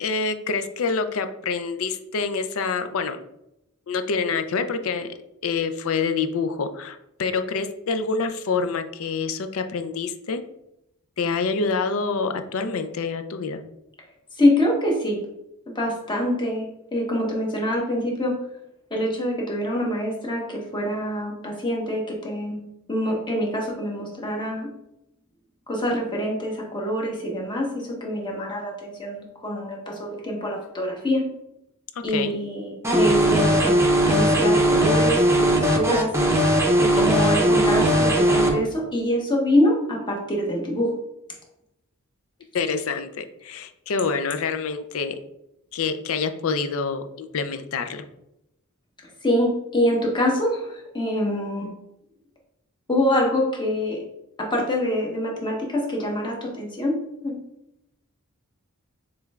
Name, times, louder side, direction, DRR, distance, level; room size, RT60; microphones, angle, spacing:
voice 1, 0.0-3.2 3.9-5.1 5.4-10.4 11.2-13.6 32.1-32.4 37.0-37.4 42.5-45.2 45.7-48.0, left 4 dB, 65° left, 8 dB, 0.5 m, -27 dB
voice 2, 14.3-15.2 15.7-18.4 18.9-22.6 22.9-24.7 25.7-31.2 32.0-36.1 36.8-40.9 49.2-51.7 52.9-54.0 54.4-56.9 57.2-57.4, left 1 dB, 20° left, -1 dB, 1.1 m, -25 dB
sound 1, 32.8-38.5, right 1 dB, 10° right, 0.7 m, -19 dB
6.9 x 3.2 x 2.4 m, 0.85 s
head